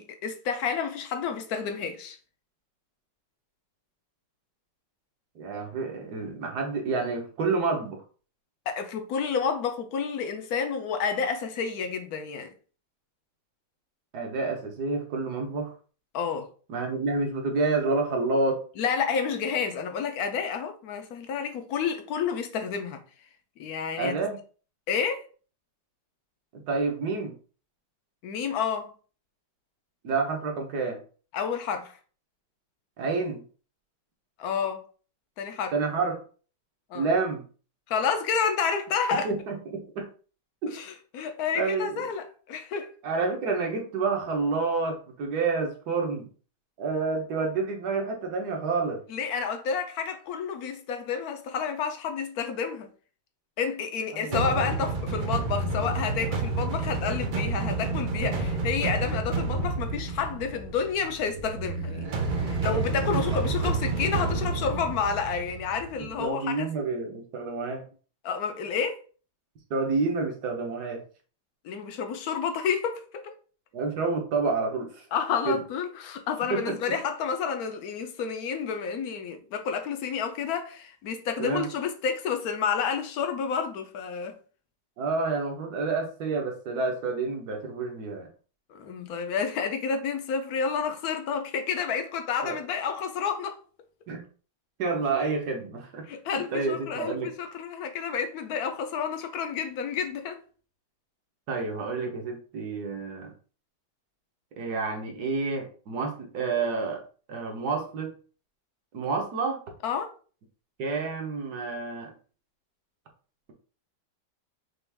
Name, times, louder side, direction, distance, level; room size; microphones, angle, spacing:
voice 1, 0.0-2.2 8.7-12.5 16.1-16.5 18.8-23.0 23.6-24.2 24.9-25.3 28.2-28.9 31.3-31.9 34.4-34.8 35.4-35.7 36.9-37.1 37.9-39.3 40.7-42.9 49.1-52.9 53.6-66.7 68.2-69.0 71.6-73.3 75.1-84.4 88.7-93.6 96.1-100.4 109.8-110.1, left 6 dB, 65° left, 1.2 m, -30 dB
voice 2, 5.3-8.0 14.1-15.7 16.7-18.6 24.0-24.4 26.5-27.4 30.0-31.0 33.0-33.4 35.7-36.2 36.9-37.4 39.1-40.1 40.6-40.8 41.5-42.0 43.0-46.3 46.8-49.0 54.1-54.7 62.6-63.4 66.2-67.8 69.7-71.0 73.7-75.0 75.5-75.6 76.5-76.8 81.4-81.7 85.0-88.3 92.4-92.6 94.1-94.3 94.8-97.3 101.5-103.3 104.6-107.0 107.3-108.1 108.9-109.6 110.8-112.1, right 4 dB, 65° right, 1.6 m, -29 dB
trailer build, 54.3-66.2, right 3 dB, 85° right, 0.4 m, -30 dB
6.1 x 2.5 x 3.4 m
omnidirectional pair, 1.8 m